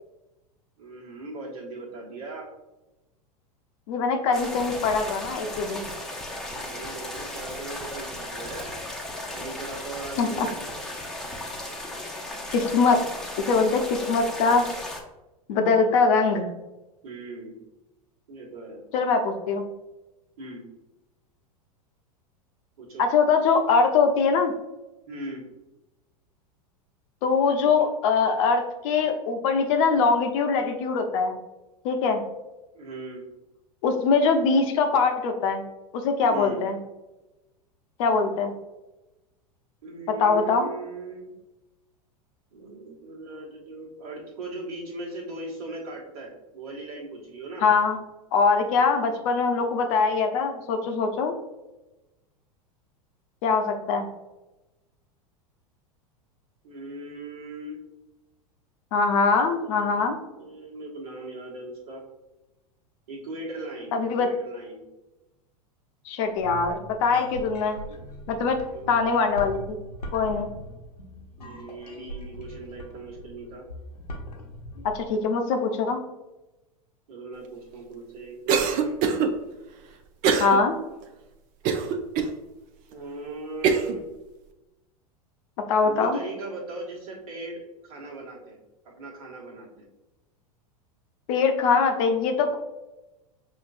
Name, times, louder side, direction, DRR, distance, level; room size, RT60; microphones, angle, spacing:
voice 1, 0.8-2.5 6.5-8.8 9.3-10.6 17.0-17.6 18.3-18.8 20.4-20.7 22.8-23.0 25.1-25.4 32.7-33.2 36.3-36.6 39.8-41.3 42.5-47.7 56.6-57.8 59.5-62.0 63.1-64.8 68.7-69.0 71.4-73.6 77.1-79.0 82.9-84.0 85.8-88.6 88.8-89.8, right 2 dB, 70° right, -3 dB, 1.4 m, -39 dB
voice 2, 3.9-5.9 10.2-10.5 12.5-13.0 13.4-14.7 15.5-16.5 18.9-19.6 23.0-24.5 27.2-31.4 31.8-32.2 33.8-35.6 35.9-36.8 38.0-38.5 40.1-40.7 47.6-48.0 48.3-51.3 53.4-54.1 58.9-60.2 63.9-64.3 66.1-67.8 68.3-68.6 68.9-69.8 70.1-70.5 74.8-76.0 80.4-80.8 85.7-86.2 91.3-92.6, left 4 dB, 55° left, 5 dB, 0.6 m, -22 dB
sound 1, 4.3-15.0, left 1 dB, 5° left, 0.7 m, -36 dB
sound 2, 66.3-75.1, equal, 90° left, 0.8 m, -41 dB
Cough, 78.5-79.3 80.2-80.6 81.0-81.1 81.6-82.3 82.9-83.0 83.6-84.0, right 6 dB, 45° right, 0.5 m, -23 dB
5.6 x 2.6 x 2.5 m, 1.0 s
hypercardioid pair, 95°, 20 cm